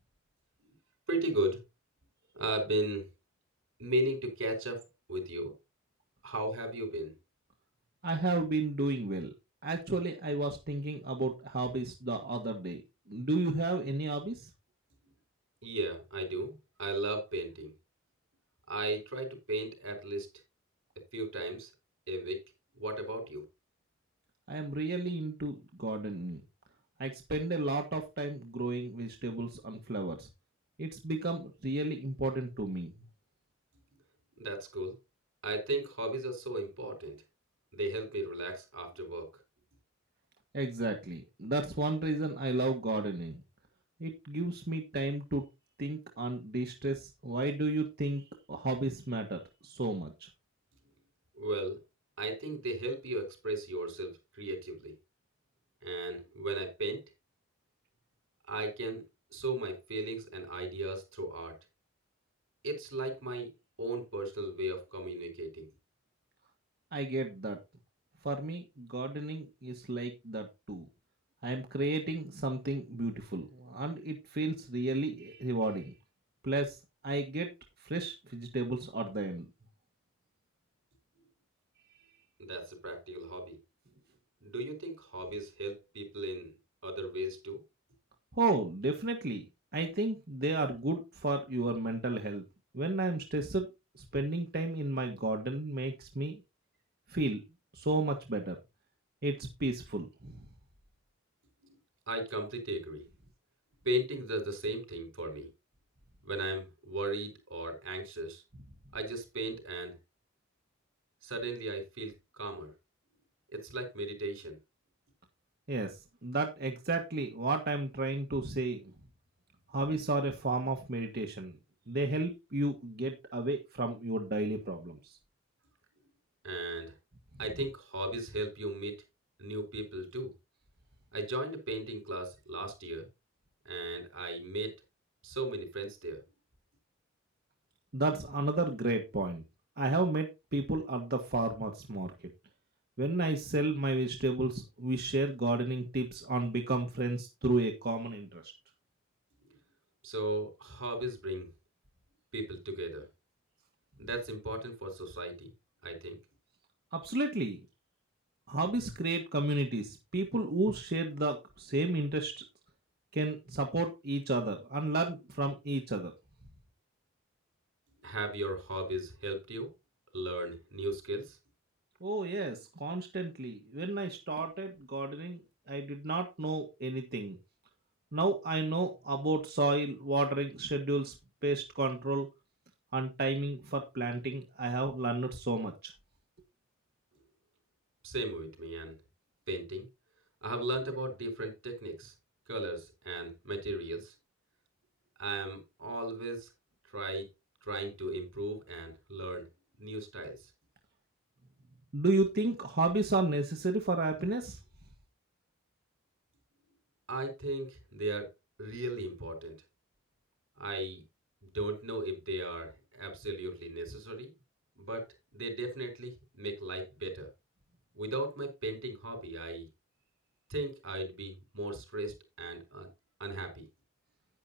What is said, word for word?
Pretty good. I've been meaning to catch up with you. How have you been? I have been doing well. Actually, I was thinking about hobbies the other day. Do you have any hobbies? Yeah, I do. I love painting. I try to paint at least a few times a week. What about you? I am really into gardening. I spend a lot of time growing vegetables and flowers. It's become really important to me. That's cool. I think hobbies are so important. They help me relax after work. Exactly. That's one reason I love gardening. It gives me time to think and de-stress. Why do you think hobbies matter so much? Well, I think they help you express yourself creatively. And when I paint, I can show my feelings and ideas through art. It's like my own personal way of communicating. I get that. For me, gardening is like that too. I am creating something beautiful and it feels really rewarding. Plus, I get fresh vegetables at the end. That's a practical hobby. Do you think hobbies help people in other ways too? Oh, definitely. I think they are good for your mental health. When I am stressed, spending time in my garden makes me feel so much better. It's peaceful. I completely agree. Painting does the same thing for me. When I'm worried or anxious, I just paint and suddenly I feel calmer. It's like meditation. Yes, that exactly what I'm trying to say. Hobbies are a form of meditation. They help you get away from your daily problems. And I think hobbies help you meet new people too. I joined a painting class last year and I made so many friends there. That's another great point. I have met people at the farmers market. When I sell my vegetables, we share gardening tips and become friends through a common interest. So, hobbies bring people together. That's important for society, I think. Absolutely. Hobbies create communities. People who share the same interests can support each other and learn from each other. Have your hobbies helped you learn new skills? Oh, yes, constantly. When I started gardening, I did not know anything. Now I know about soil, watering schedules, pest control, and timing for planting. I have learned so much. Same with me and painting. I have learned about different techniques, colors, and materials. I am always try, trying to improve and learn new styles. Do you think hobbies are necessary for happiness? I think they are really important. I don't know if they are absolutely necessary, but they definitely make life better. Without my painting hobby, I think I'd be more stressed and un- unhappy.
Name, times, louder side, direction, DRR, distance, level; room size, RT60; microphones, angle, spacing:
voice 1, 1.1-1.6 2.3-3.1 3.8-4.8 5.1-5.6 6.2-7.1 15.6-17.7 18.7-20.3 21.1-21.7 22.1-22.4 22.7-23.4 34.4-35.0 35.4-37.2 37.7-39.3 51.4-51.8 52.2-54.9 55.8-57.0 58.5-59.0 59.3-61.5 62.6-63.5 63.8-65.7 82.4-83.6 84.4-86.5 86.8-87.6 101.6-101.7 102.1-103.1 103.8-105.5 106.2-108.4 108.9-110.0 111.2-112.7 113.5-114.6 126.4-126.9 127.4-128.9 129.4-130.3 131.1-133.1 133.7-134.7 135.2-136.2 149.5-149.6 150.0-151.5 152.3-153.1 154.0-155.5 155.8-156.2 168.0-169.7 170.1-171.4 188.0-189.0 189.5-189.9 190.4-192.1 192.5-194.1 195.2-196.5 196.9-197.3 197.6-199.4 199.8-200.5 207.1-208.3 208.6-209.6 210.6-211.0 211.4-214.3 214.8-215.0 215.3-217.3 217.9-219.7 220.5-222.9 223.2-223.7, right 1 dB, 90° right, 5 dB, 5.2 m, -36 dB
voice 2, 8.0-9.3 9.6-12.8 13.1-14.5 24.5-26.4 27.0-30.3 30.8-32.9 40.5-43.4 44.0-45.4 45.8-48.2 48.5-50.3 66.9-67.6 68.2-70.9 71.4-75.9 76.4-76.8 77.0-77.5 77.8-79.5 88.3-89.5 89.7-92.4 92.7-93.7 94.1-96.4 97.1-97.4 97.7-98.6 99.2-100.3 115.7-118.9 119.7-121.6 121.9-125.1 137.9-139.4 139.8-142.1 143.0-148.5 156.9-157.6 158.5-162.4 163.1-166.1 172.0-175.4 175.7-177.4 178.1-181.1 181.4-182.3 182.9-185.9 201.9-204.6, right 2 dB, 50° right, 4 dB, 1.5 m, -32 dB
10.5 x 10.5 x 2.8 m, 0.24 s
head